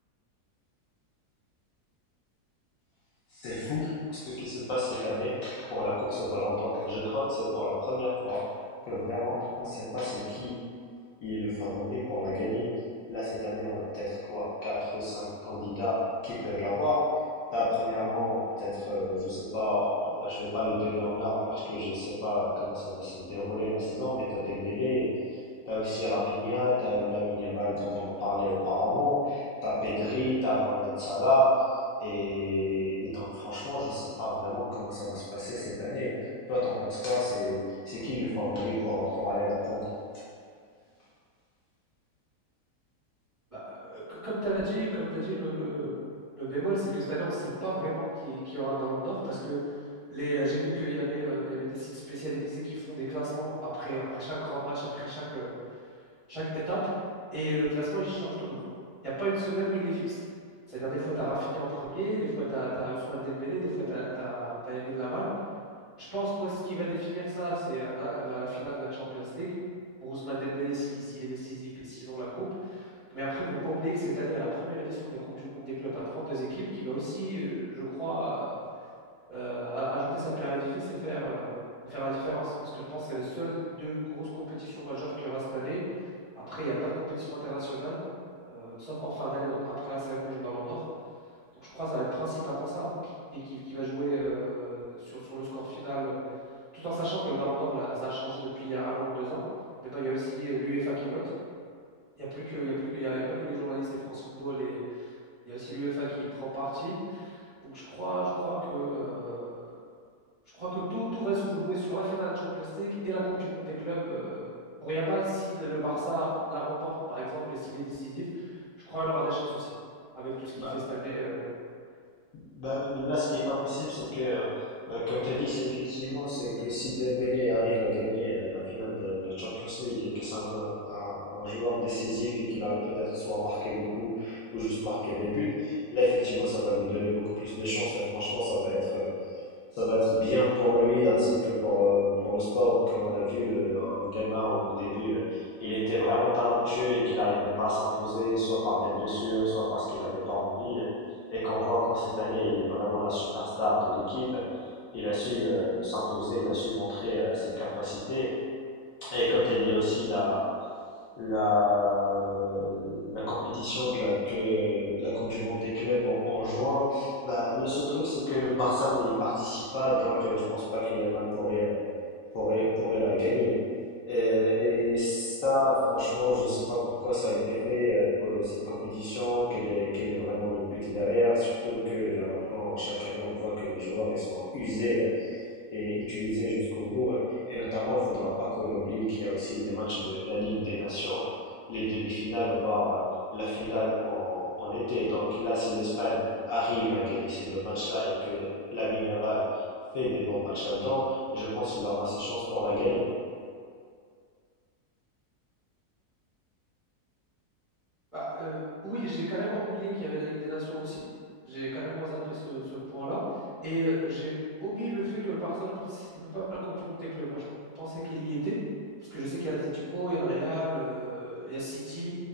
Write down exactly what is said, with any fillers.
C'est fou ce qui se passe cette année pour la course au volant. Donc je crois que c'est pour la première fois que vraiment on ne sait pas c'est qui est le favori pour la gagner. Là cette année on a peut-être quoi, quatre ou cinq candidats qui peuvent l'avoir. T'as premièrement peut-être, euh, je sais pas, euh, je vais pas le donner en arme parce que je sais pas comment ça va se dérouler la saison, mais t'as Dembélé, t'as aussi Rafinha, t'as Lamine Yamal dont on parlait auparavant, t'as Pedri, t'as Mohamed Salah. Et, et donc franchement, je sais pas vraiment comment ça va se passer cette année. Toi, t'en penses quoi? C'est c'est qui le favori pour, pour aller la prendre? Bah, euh, c- comme tu l'as dit, comme tu dit, le, le, le bémol, c'est que cette année, on ne sait pas vraiment qui, qui y aura le Ballon d'Or parce que les, euh, j'ai vu qu'il y avait, euh, il y avait des sites spécialisés qui font des classements après, après chaque grand match, après chaque, euh, chaque étape. Et le classement, il change tout le temps. Il n'y a pas une semaine où il est fixe. C'est-à-dire, des fois, tu as Rafinha en premier, des fois, tu as, Ousmane Dembélé, des fois, tu as, Lamine Lamal. Je pense, moi, ce qui va définir ça, c'est euh, la, la- la finale de la Champions League. Pour Ousmane Dembélé, si, s'il est décisif et s'ils ont la coupe. Mais après, il ne faut pas oublier que cette année, il y a la première édition de la Coupe du Monde des clubs à trente-deux équipes qui va aussi, euh, je crois, euh, a- ajouter sa pierre à l'édifice et faire, euh, faire la différence. Parce que je pense que c'est les seules deux grosses compétitions majeures qu'il y aura cette année. Après, il n'y a pas de compétition internationale, euh, sauf en fin d'année, donc après la cérémonie du Ballon d'Or. Donc je crois que ça va être principalement ça qui, qui, qui va jouer euh, sur, sur le score final, tout en sachant que le Ballon d'Or, là, ça a changé depuis il y a un an ou deux ans. Maintenant, il y a aussi euh, l'UEFA qui vote. Il n'y a plus que, il y a plus, il y a, il y a pas que les journalistes et France Football, et il y a aussi l'UEFA qui prend parti. Donc je crois, je crois que, euh, je crois que tout, tout va se jouer sur la finale de Champions League et la Coupe du Monde des clubs. euh, pour Yamal, si le Barça la remporte, par exemple, et s'il est décisif, je crois qu'il aura des chances aussi, avec tout ce qu'il fait cette année. euh. Bah, là, ce qui est pas possible, c'est que, euh, bah, comme tu as dit, c'est effectivement, c'est que si Dembélé arrive à gagner euh, la finale de, de Champions League et que c'est un, un, un joueur décisif et qu'il arrive peut-être soit à marquer beaucoup ou juste marquer des buts, là, effectivement, ça va lui donner beaucoup plus de chances et franchement, ça va être, euh, ça va être bien pour lui ainsi que pour, euh, pour le sport. Comme on a vu, euh, Neymar au début, euh, il était vraiment talentueux et qu'il n'arrivait pas à s'imposer, soit par des blessures, soit parce qu'il n'avait pas envie. Et qu'on voit qu'en cette année, il est vraiment la superstar de l'équipe. Il a su euh, s'imposer, il a su montrer euh, ses capacités. Et comme tu as dit aussi, la, la, la compétition de la, que, de la Coupe du Monde des clubs en, en juin. Bah, le seul truc, c'est que le Barça n'y participe pas, donc euh, je pense pas que Yamal pourrait, euh, pourrait, pourrait la gagner. Et, et ça, franchement, je sais pas pourquoi ça a été fait, euh, pour cette compétition, quel est, quel est vraiment le but derrière, surtout que là maintenant, chaque année, on voit que les joueurs, ils sont usés et utilisé jusqu'au bout. Et notamment, il ne faudra pas qu'on oublie qu'il y a aussi des matchs de la Ligue des Nations, les demi-finales, voire euh, la finale en, en été. Donc là, si l'Espagne arrive à gagner ces deux matchs-là et que Lamine Yamal fait des bons matchs là-dedans, je pense qu'il aura ses chances pour la gagner. Bah, euh, oui, j'ai carrément oublié qu'il y avait la Ligue des Nations aussi. J'ai carrément zappé ce, ce point-là. Et euh, j'ai oublié le fait que le Barça ne participe pas à la Coupe du Monde des clubs. Moi, je pensais qu'il y était. Parce que je sais qu'il y a l'Atlético, il y a le Real, euh, il y a City.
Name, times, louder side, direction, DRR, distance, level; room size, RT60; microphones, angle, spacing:
voice 1, 3.3-8.4 8.9-10.6 11.2-12.8 13.1-17.2 17.5-25.4 25.7-39.9 120.5-120.8 122.3-139.4 139.7-150.9 151.3-158.3 159.0-160.5 161.2-171.8 172.3-173.6 174.1-185.4 185.7-191.3 191.7-193.0 193.3-199.6 199.9-203.1, left 1 dB, 70° left, -9 dB, 0.8 m, -29 dB
voice 2, 43.5-45.9 46.3-49.7 50.1-55.5 56.3-56.8 57.3-58.7 59.0-60.2 60.7-65.3 66.0-69.5 70.0-78.6 79.3-81.5 81.8-85.9 86.3-88.0 88.4-90.8 91.6-96.2 96.7-99.4 99.8-101.2 102.2-105.1 105.4-109.5 110.5-114.5 114.8-118.6 118.9-119.7 120.1-121.5 208.1-211.0 211.4-213.2 213.6-214.3 214.6-217.4 217.7-218.5 219.1-222.1, right 1 dB, 40° right, -15 dB, 0.5 m, -33 dB
2.7 x 2.2 x 2.2 m, 2.2 s
omnidirectional pair, 1.7 m